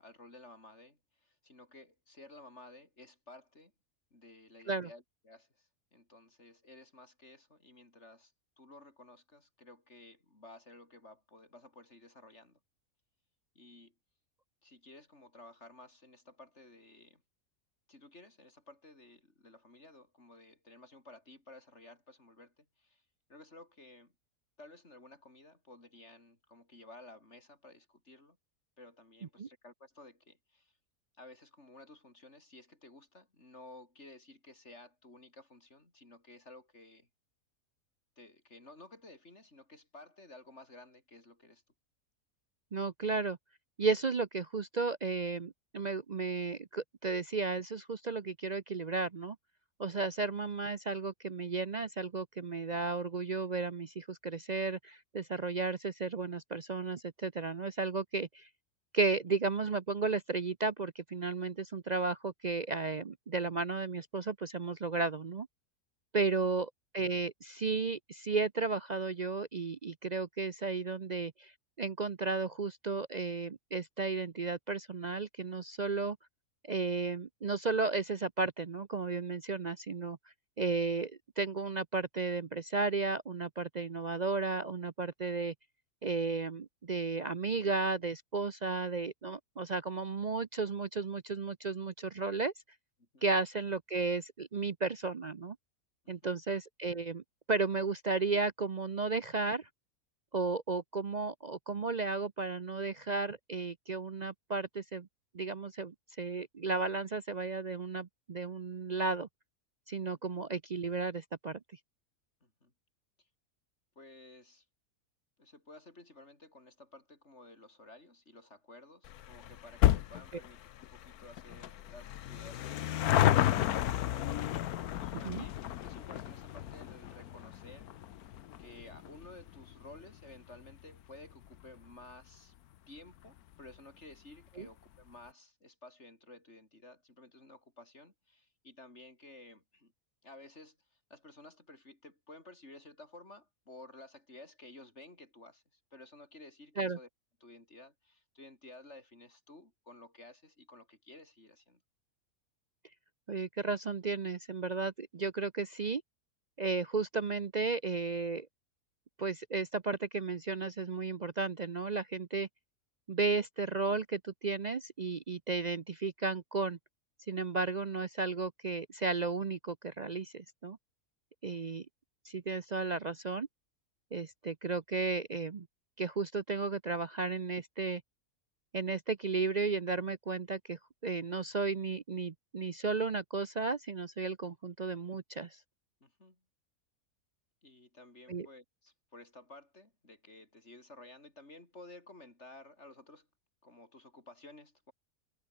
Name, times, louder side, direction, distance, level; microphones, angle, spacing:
voice 1, 0.0-3.7 4.1-12.6 13.5-13.9 14.6-17.2 17.9-23.0 23.3-24.1 24.6-28.4 28.8-30.7 31.1-37.1 38.2-41.6 66.4-66.5 93.0-93.3 96.0-96.3 112.4-112.7 113.2-113.3 114.0-114.6 115.4-124.6 125.0-125.5 125.8-127.9 128.6-132.5 132.9-139.9 140.2-147.1 147.4-151.8 186.0-186.4 187.6-193.3 193.6-194.9, left 2 dB, 50° left, 4.9 m, -55 dB
voice 2, 42.7-43.4 43.8-49.4 49.8-58.5 58.9-65.5 66.1-71.5 71.8-76.2 76.7-80.2 80.6-85.5 86.0-92.5 93.2-95.6 96.1-97.2 97.5-99.7 100.3-105.1 105.3-109.3 109.9-111.6 125.2-125.4 134.6-134.7 146.8-147.0 153.3-156.0 156.6-158.5 159.2-162.5 163.1-166.8 167.3-170.8 171.4-171.9 172.2-173.5 174.1-175.7 176.0-178.0 178.7-185.6 188.3-188.5, right 4 dB, 45° right, 0.6 m, -34 dB
sound 1, 119.0-131.8 132.1-132.2 133.1-133.2 133.4-133.5 133.7-133.8, left 12 dB, 80° left, 1.2 m, -32 dB
omnidirectional pair, 1.6 m